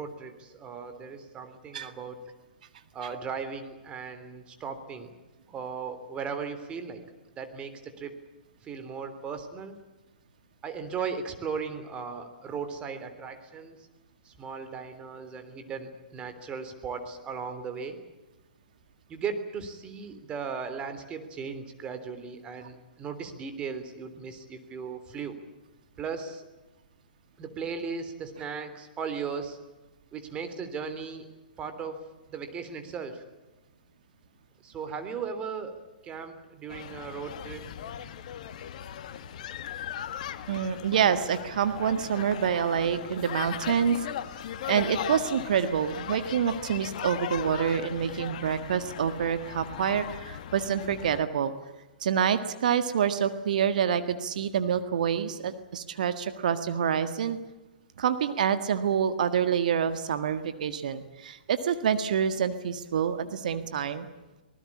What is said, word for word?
road trips, uh, there is something about uh, driving and stopping uh, wherever you feel like that makes the trip feel more personal. I enjoy exploring uh, roadside attractions, small diners, and hidden natural spots along the way. You get to see the landscape change gradually and notice details you'd miss if you flew. Plus, the playlist, the snacks, all yours, which makes the journey part of the vacation itself. So, have you ever camped during a road trip? Mm, yes, I camped one summer by a lake in the mountains, and it was incredible. Waking up to mist over the water and making breakfast over a campfire was unforgettable. The night skies were so clear that I could see the Milky Ways at- stretch across the horizon. Camping adds a whole other layer of summer vacation. It's adventurous and peaceful at the same time.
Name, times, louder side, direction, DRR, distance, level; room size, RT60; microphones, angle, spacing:
voice 1, 0.0-2.2 2.9-5.1 5.5-7.0 7.3-8.1 8.6-9.8 10.6-13.9 14.3-18.0 19.1-25.4 26.0-26.4 27.4-29.6 30.1-31.3 31.6-32.0 32.3-33.2 34.6-37.7, right 5 dB, 20° right, 8 dB, 3.5 m, -37 dB
sound 1, 36.7-51.2, left 9 dB, 50° left, 1.8 m, -38 dB
voice 2, 40.5-44.0 44.7-51.5 52.0-57.4 58.0-64.1, right 8 dB, 60° right, 10 dB, 1.7 m, -27 dB
25.5 x 19.5 x 8.6 m, 1.1 s
figure-of-eight pair, 120°, 5 cm